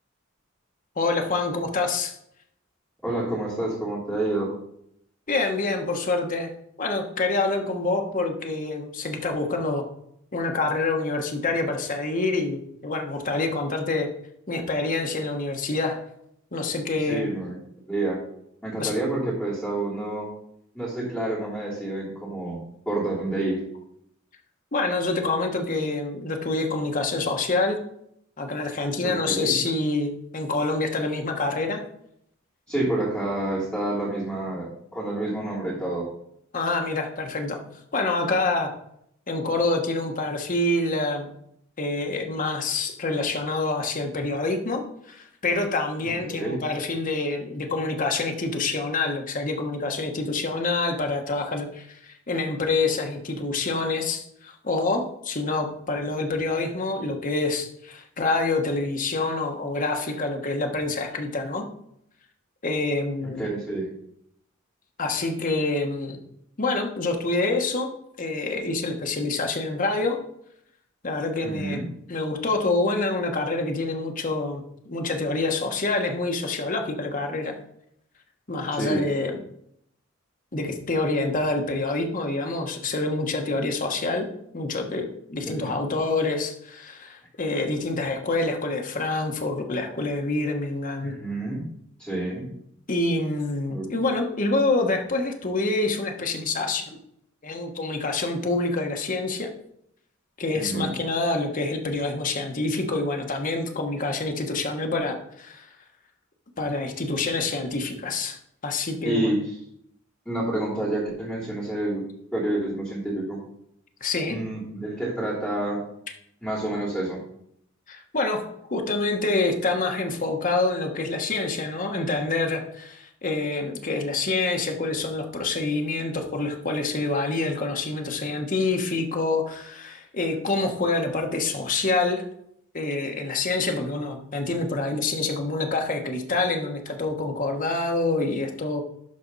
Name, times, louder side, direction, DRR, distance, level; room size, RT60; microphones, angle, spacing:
voice 1, 1.0-2.1 5.3-6.5 6.8-9.8 10.3-14.1 14.5-16.0 16.5-17.3 18.8-18.9 24.7-27.8 28.4-31.8 36.5-37.6 37.9-38.7 39.3-41.3 41.8-44.8 45.1-61.6 62.6-63.5 65.0-66.2 66.6-67.9 68.2-70.2 71.0-71.8 72.1-77.5 78.5-79.4 80.5-84.3 84.5-91.2 92.9-96.8 97.4-99.5 100.4-105.7 106.6-108.4 108.6-109.3 114.0-114.4 117.9-118.4 118.7-132.2 132.7-138.8, left 3 dB, 40° left, 3 dB, 1.2 m, -26 dB
voice 2, 3.0-4.5 17.1-17.6 17.9-18.2 18.6-20.3 20.7-23.6 29.0-29.6 32.7-36.1 46.0-46.6 63.2-63.9 71.4-71.8 78.7-79.0 85.4-85.8 91.0-91.7 92.0-92.5 93.7-93.9 100.5-100.9 109.0-109.5 110.2-112.0 112.3-113.4 114.3-115.8 116.4-117.2, right 1 dB, 5° left, -9 dB, 3.1 m, -28 dB
12.0 x 4.3 x 4.1 m, 0.72 s
head